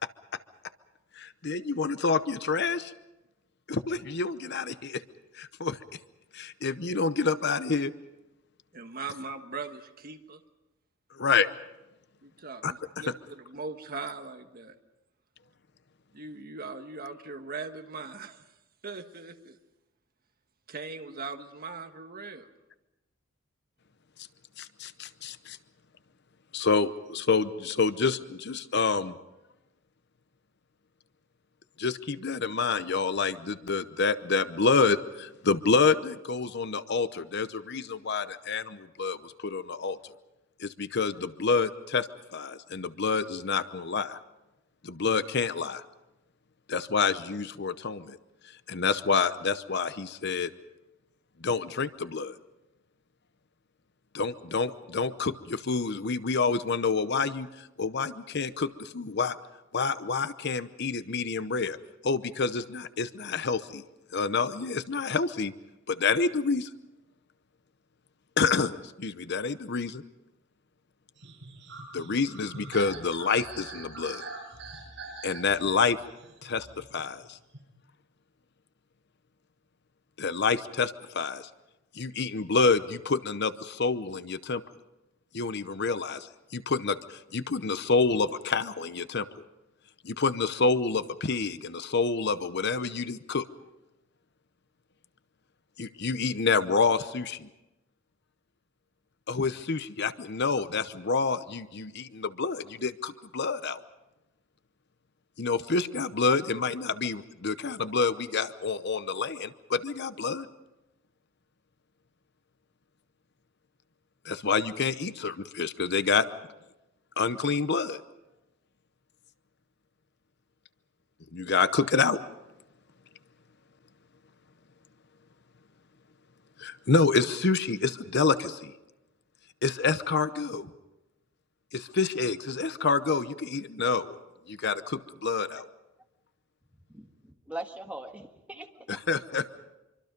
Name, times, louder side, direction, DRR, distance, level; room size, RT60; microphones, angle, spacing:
voice 1, 1.2-2.9 3.7-5.0 5.3-5.8 6.3-7.9 11.1-11.5 12.6-13.1 24.6-25.6 26.5-29.2 31.8-40.0 40.6-44.2 44.8-45.8 46.7-48.2 48.7-50.5 51.4-52.4 54.1-59.4 59.7-61.8 62.0-63.8 64.1-65.5 65.9-66.7 68.4-70.0 71.9-74.2 75.2-76.0 76.4-77.4 80.2-81.5 82.0-84.6 85.3-86.3 86.5-89.3 90.0-93.5 95.8-97.5 99.3-103.8 105.4-110.5 114.2-116.3 117.2-118.0 121.3-122.2 126.6-128.7 129.6-130.7 131.7-134.2 134.5-135.7 138.9-139.5, left 4 dB, 60° left, 13 dB, 0.8 m, -28 dB
voice 2, 8.7-10.4 12.2-14.8 16.1-18.4 18.8-19.6 20.7-22.5, right 4 dB, 50° right, 7 dB, 1.5 m, -40 dB
sound 1, 71.2-77.6, right 3 dB, 65° right, 7.0 m, -44 dB
voice 3, 136.9-139.0, right 1 dB, 5° right, 3 dB, 1.7 m, -41 dB
25.5 x 24.5 x 5.3 m, 0.98 s
head